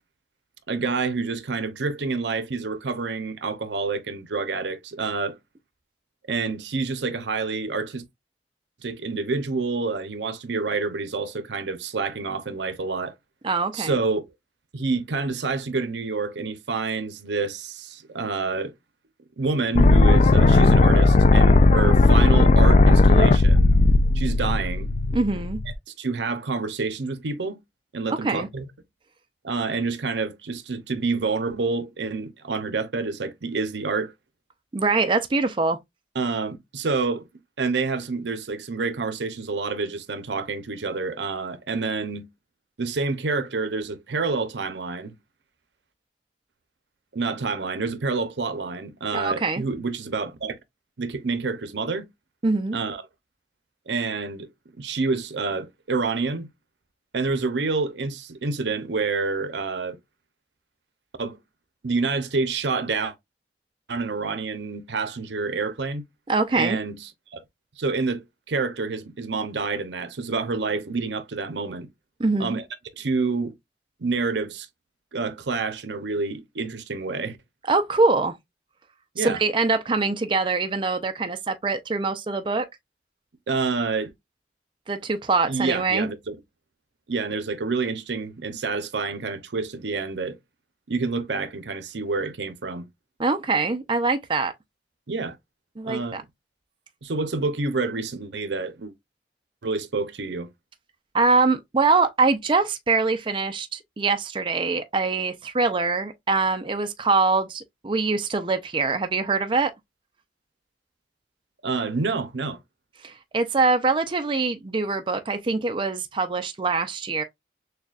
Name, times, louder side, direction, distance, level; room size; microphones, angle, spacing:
voice 1, 0.7-5.4 6.3-8.0 8.8-13.1 13.7-14.2 14.7-18.7 19.4-23.7 24.1-24.9 26.0-27.6 27.9-28.7 29.4-34.1 36.2-37.3 37.6-42.3 42.8-45.1 47.1-50.5 51.0-52.1 52.7-53.0 53.9-54.5 54.8-56.5 57.1-60.0 61.2-61.4 61.8-63.1 63.9-66.0 66.5-67.0 67.3-67.4 67.8-71.9 72.4-72.6 73.0-73.5 74.0-74.7 75.1-77.4 79.1-79.4 83.5-84.1 85.4-86.4 87.1-90.4 90.9-92.8 95.1-95.4 95.8-96.2 97.0-98.9 99.6-100.5 111.6-112.6, right 4 dB, 80° right, 0.7 m, -28 dB
voice 2, 13.4-14.0 25.1-25.6 28.1-28.5 34.7-35.8 49.1-49.6 52.4-52.8 66.3-66.8 72.2-72.6 77.7-78.4 79.2-82.7 84.9-86.1 93.2-94.5 95.8-96.2 101.1-109.7 113.0-117.2, right 3 dB, 30° right, 0.4 m, -23 dB
sound 1, 19.7-25.7, left 2 dB, 40° left, 0.3 m, -16 dB
6.6 x 2.2 x 2.4 m
head